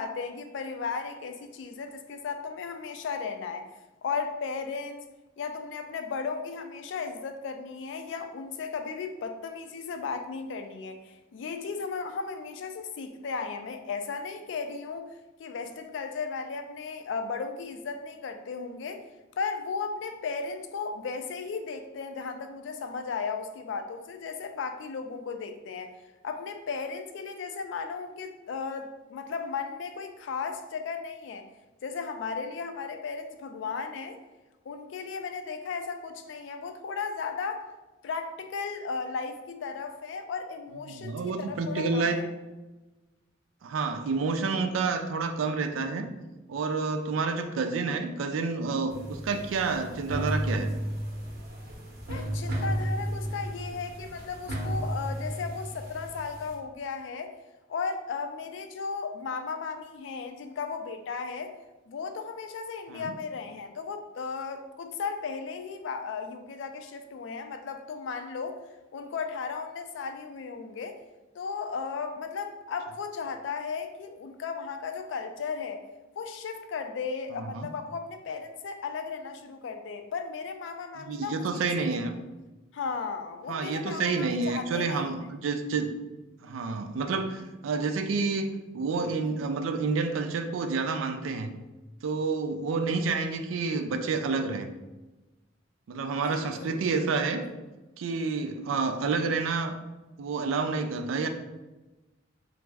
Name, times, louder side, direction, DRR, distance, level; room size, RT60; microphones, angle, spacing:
voice 1, 0.0-3.7 4.0-5.0 5.4-15.1 15.4-19.0 19.4-25.9 26.2-31.5 31.8-34.2 34.7-37.6 38.0-42.3 52.1-57.3 57.7-61.5 61.9-68.6 68.9-71.0 71.3-75.8 76.2-81.7 82.7-85.0 96.2-96.8, left 5 dB, 65° left, 6 dB, 0.3 m, -35 dB
voice 2, 40.9-42.2 43.6-46.1 46.5-50.7 62.9-63.2 77.3-77.7 81.0-82.1 83.5-85.9 86.4-91.5 92.0-94.7 95.9-97.4 98.0-99.8 100.2-101.3, right 4 dB, 85° right, 7 dB, 0.3 m, -29 dB
sound 1, 48.9-56.5, right 1 dB, 55° right, 0.7 m, -33 dB
3.4 x 2.0 x 3.3 m, 1.1 s
head